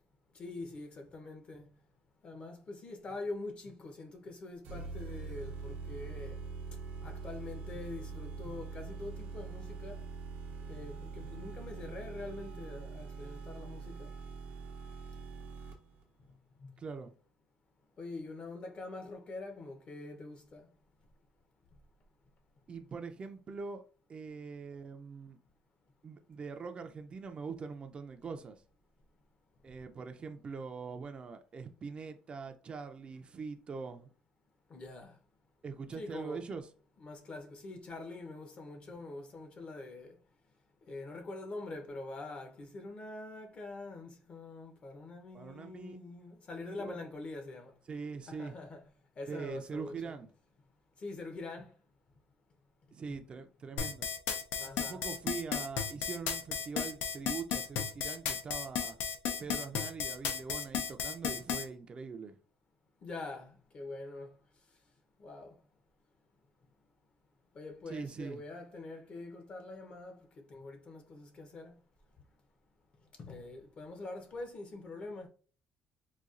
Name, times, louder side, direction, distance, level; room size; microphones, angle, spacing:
voice 1, 0.4-1.7 2.2-6.4 7.0-10.0 10.7-14.1 16.6-16.7 18.0-20.7 34.7-35.2 35.9-36.4 37.0-40.2 40.9-47.7 48.3-48.8 49.2-50.1 51.0-51.7 53.1-53.2 54.6-55.0 63.0-64.3 65.2-65.5 67.5-70.2 70.5-71.7 73.2-75.3, left 2 dB, 40° left, 0.8 m, -44 dB
sound 1, 4.6-16.0, right 5 dB, 90° right, 0.8 m, -43 dB
voice 2, 16.8-17.1 22.7-23.8 24.1-25.4 26.0-28.6 29.6-34.1 35.6-36.6 45.3-46.0 46.6-47.0 47.9-48.5 49.3-50.3 52.9-54.1 54.6-59.0 59.4-62.3 67.9-68.4, right 5 dB, 35° right, 0.4 m, -43 dB
sound 2, 53.8-61.6, left 7 dB, 85° left, 0.5 m, -34 dB
4.0 x 2.3 x 2.5 m
cardioid pair, 115°, 3 cm